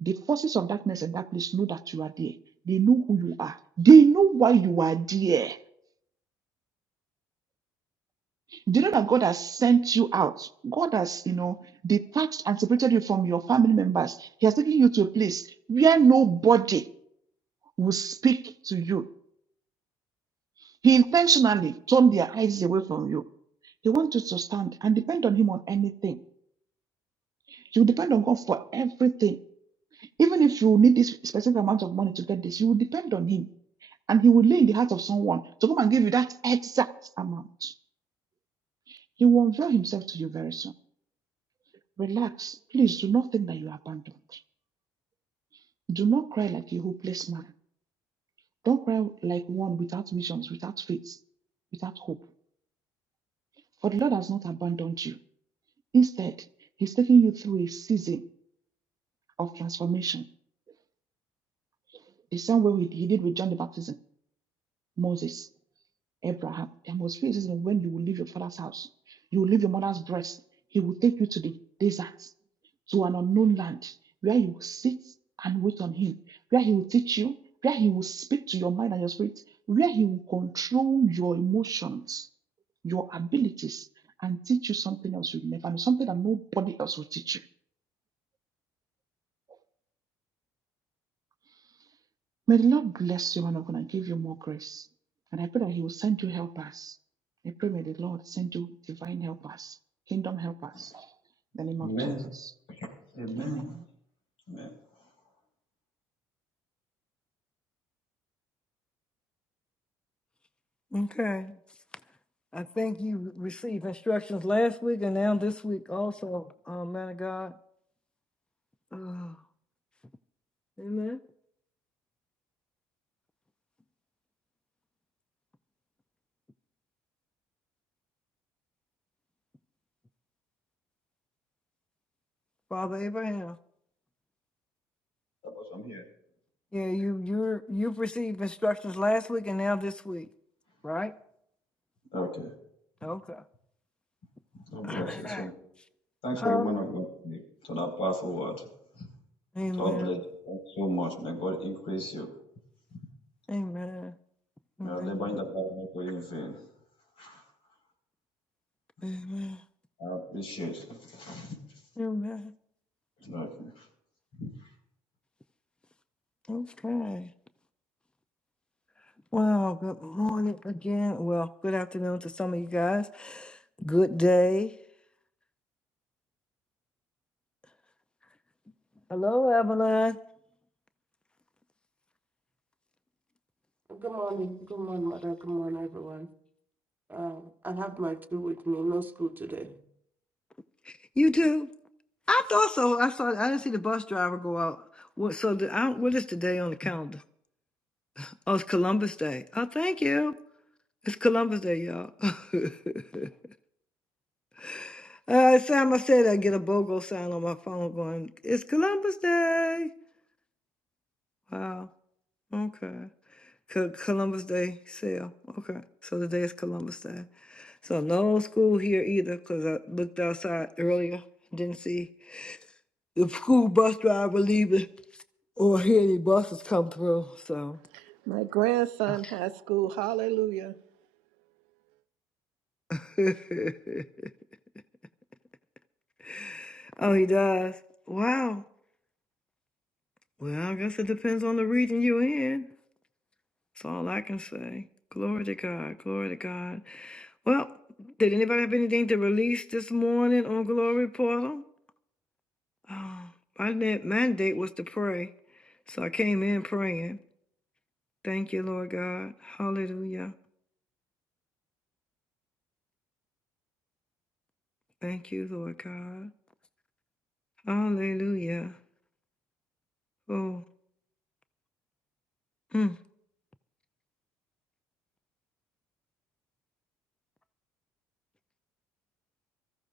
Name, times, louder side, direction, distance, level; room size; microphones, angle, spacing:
voice 1, 0.0-2.3 2.7-5.6 8.5-16.9 17.8-19.1 20.8-23.2 23.8-26.2 27.5-29.4 30.2-33.5 34.1-36.9 37.2-37.7 38.9-40.7 42.0-44.0 44.3-44.4 45.9-47.4 48.6-51.2 51.8-52.2 53.8-55.2 55.9-56.4 56.8-58.2 59.4-60.2 62.3-64.0 65.0-65.5 66.2-68.9 69.3-70.4 70.7-71.5 71.8-72.3 72.9-73.9 74.2-75.0 75.4-77.4 77.6-79.3 79.7-82.3 82.8-83.9 84.2-87.4 92.5-94.8 95.3-96.9 97.4-99.7 100.1-101.1 101.6-101.9 103.4-103.6, right 6 dB, 35° right, 0.7 m, -25 dB
voice 2, 101.8-102.3 102.7-103.8 104.5-104.7 135.4-136.0 142.1-142.5 144.5-145.5 146.2-148.7 149.0-149.1 149.8-150.2 150.4-152.3 154.8-156.6 157.2-157.4 160.0-161.6 163.2-163.9 164.4-164.5, equal, 65° left, 5.2 m, -34 dB
voice 3, 110.9-111.6 112.5-117.5 118.9-119.4 120.8-121.2 132.7-133.6 136.7-140.3 140.8-141.1 143.0-143.4 144.8-145.5 146.4-146.7 149.6-150.1 153.5-154.1 154.8-155.3 159.0-159.6 162.0-162.5 166.5-167.3 169.3-174.7 179.1-180.2 190.8-191.7 192.3-197.2 198.2-200.4 201.0-203.3 204.6-209.9 211.5-211.9 212.5-213.1 213.4-221.2 221.5-222.6 223.2-224.9 225.6-227.8 229.1-229.3 232.9-234.3 236.2-237.8 238.1-238.6 240.4-242.7 243.8-244.8 245.1-247.7 248.0-251.6 252.9-255.3 255.9-257.2 258.2-260.3 265.0-266.3 267.7-268.8 270.3-270.6 272.7-273.0, left 2 dB, 10° left, 0.6 m, -28 dB
voice 4, 183.9-186.3 187.1-189.8, right 2 dB, 20° right, 1.5 m, -33 dB
voice 5, 228.3-230.7, right 17 dB, 80° right, 0.6 m, -28 dB
24.0 x 14.5 x 2.6 m
hypercardioid pair, 65°, 10 cm